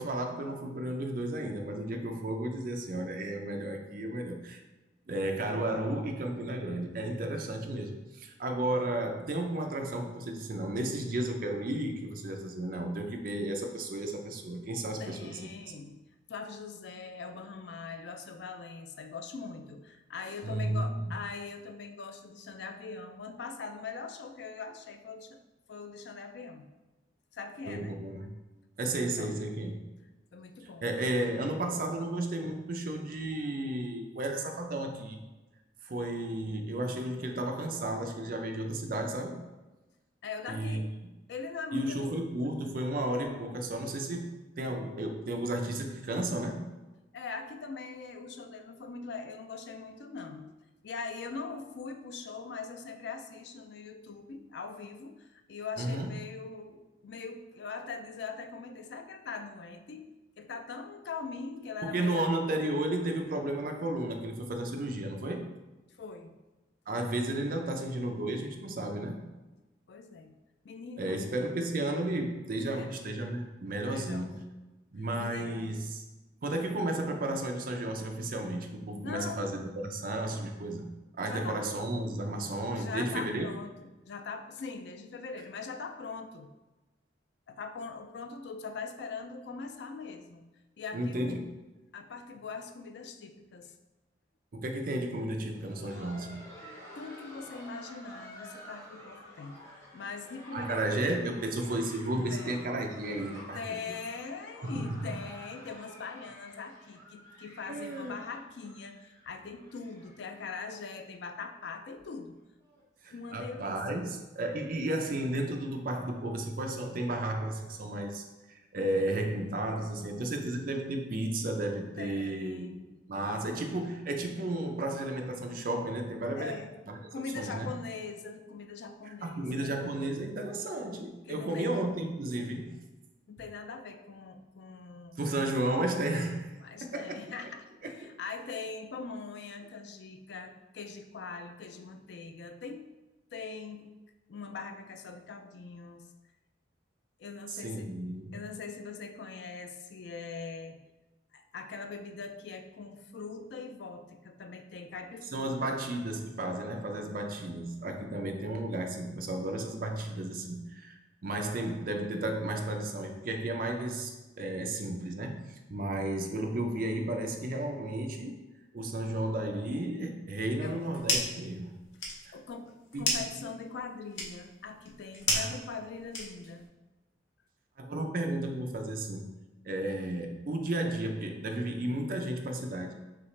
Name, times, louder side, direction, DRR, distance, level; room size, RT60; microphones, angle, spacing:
voice 1, 0.0-4.6 5.1-15.4 20.4-21.1 27.7-28.3 28.8-29.8 30.6-35.2 35.8-39.4 40.5-40.9 41.7-46.7 55.8-56.1 61.8-65.5 66.9-69.2 71.0-74.4 74.9-76.0 76.4-80.9 81.2-83.5 90.9-91.5 94.5-96.4 100.5-103.6 104.7-105.2 107.7-108.1 113.0-122.8 123.1-126.6 126.9-127.0 127.3-127.7 129.2-132.8 135.2-136.5 136.8-137.2 137.8-138.2 147.5-148.4 155.3-168.4 168.7-171.8 172.2-172.4 172.9-173.2 175.3-175.5 177.8-179.3 179.6-182.9, right 1 dB, 50° right, 4 dB, 0.5 m, -33 dB
voice 2, 15.0-16.0 16.3-25.4 25.7-26.7 27.3-28.0 28.9-29.4 30.3-30.9 40.2-40.9 41.3-42.2 47.1-50.5 50.8-62.3 66.0-66.3 69.9-70.3 70.6-71.2 72.7-72.9 73.9-74.3 75.2-75.7 79.0-79.5 81.3-81.6 82.7-86.5 87.5-90.4 90.8-91.4 91.9-93.7 97.0-101.0 102.3-102.5 103.5-112.4 113.1-114.0 122.0-122.8 126.4-126.7 127.1-129.7 131.3-131.7 133.3-135.2 136.6-142.9 143.3-143.9 144.3-146.1 147.2-147.9 148.3-150.8 151.3-155.8 170.6-170.9 172.3-176.6, left 4 dB, 60° left, 7 dB, 0.4 m, -42 dB
Laughter, 95.4-111.0 111.3-111.4 112.0-112.1 112.6-112.8 113.9-114.0, equal, 15° left, 1.2 m, -51 dB
sound 1, 170.6-171.5 171.8-176.7, left 2 dB, 80° left, 0.9 m, -34 dB
5.8 x 2.4 x 3.2 m, 1.1 s
head